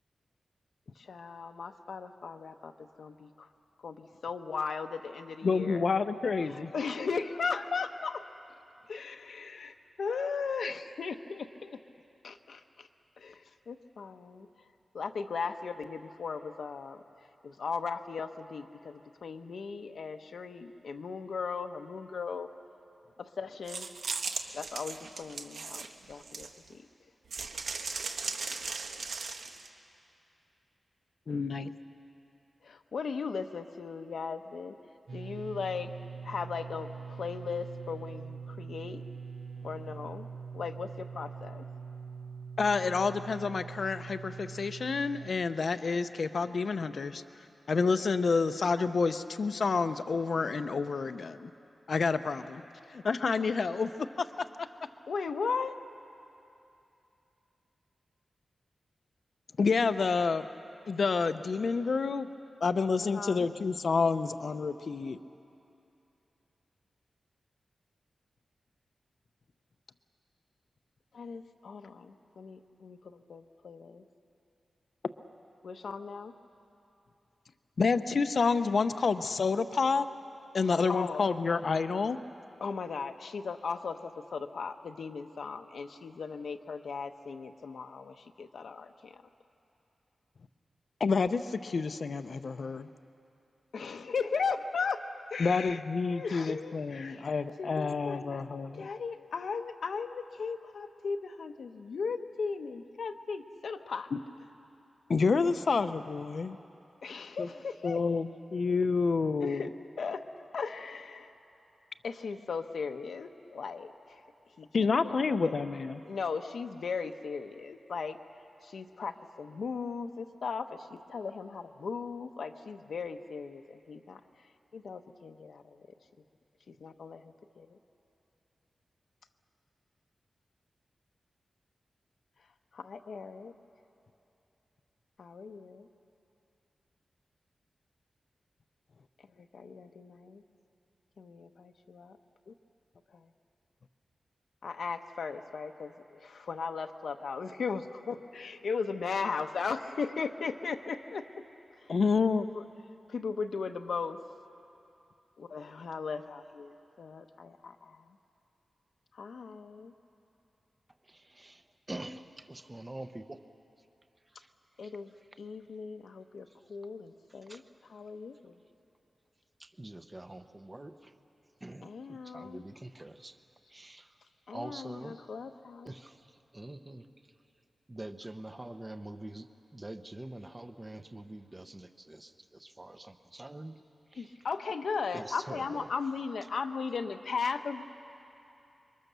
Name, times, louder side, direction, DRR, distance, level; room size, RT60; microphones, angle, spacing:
voice 1, 1.0-2.7 3.0-3.5 3.8-5.9 6.4-8.2 8.9-11.8 12.2-12.9 13.2-14.5 14.9-17.0 17.4-22.5 23.2-23.9 24.5-25.8 26.1-26.8 32.6-34.7 35.1-35.9 36.2-39.0 39.6-40.3 40.5-41.6 55.1-55.7 63.0-63.5 71.1-74.0 75.6-76.3 80.6-81.2 82.6-89.2 93.7-95.0 95.3-95.8 96.1-98.5 98.8-104.1 107.0-108.0 109.4-109.7 110.0-111.3 112.0-114.2 114.6-118.2 118.6-124.2 124.7-125.9 126.7-127.8 132.7-133.5 135.2-135.9 139.4-140.4 141.2-142.2 143.1-143.3 144.6-145.9 146.2-151.2 152.0-152.6 153.1-154.2 155.4-158.0 159.1-159.9 164.8-165.1 165.4-167.6 167.9-168.5 171.8-172.6 174.5-175.9 184.2-187.8, left 5 dB, 80° left, 6 dB, 0.9 m, -37 dB
voice 2, 5.4-6.7 31.3-31.7 42.6-47.2 47.7-51.5 51.9-52.6 52.9-54.3 54.6-54.7 59.6-60.4 60.9-62.3 62.6-65.2 77.8-80.1 80.5-82.2 91.0-92.9 95.4-98.9 104.1-104.2 105.1-106.6 107.4-107.5 107.8-109.7 114.7-116.0 151.9-152.5, left 4 dB, 55° left, 11 dB, 0.6 m, -29 dB
sound 1, 23.7-26.7 27.3-29.7, right 4 dB, 80° right, 1.2 m, -37 dB
sound 2, 35.1-45.3, right 5 dB, 55° right, 0.8 m, -43 dB
voice 3, 161.1-161.6 161.9-163.4 164.4-164.5 164.8-164.9 167.5-167.6 169.6-171.1 171.6-173.4 173.7-174.1 174.5-175.2 175.8-176.2 176.5-177.1 177.9-179.5 179.7-183.7 184.1-184.3 185.1-185.9, right 1 dB, 15° right, 9 dB, 0.8 m, -45 dB
27.5 x 23.5 x 6.8 m, 2.8 s
wide cardioid pair, 170°, 0 cm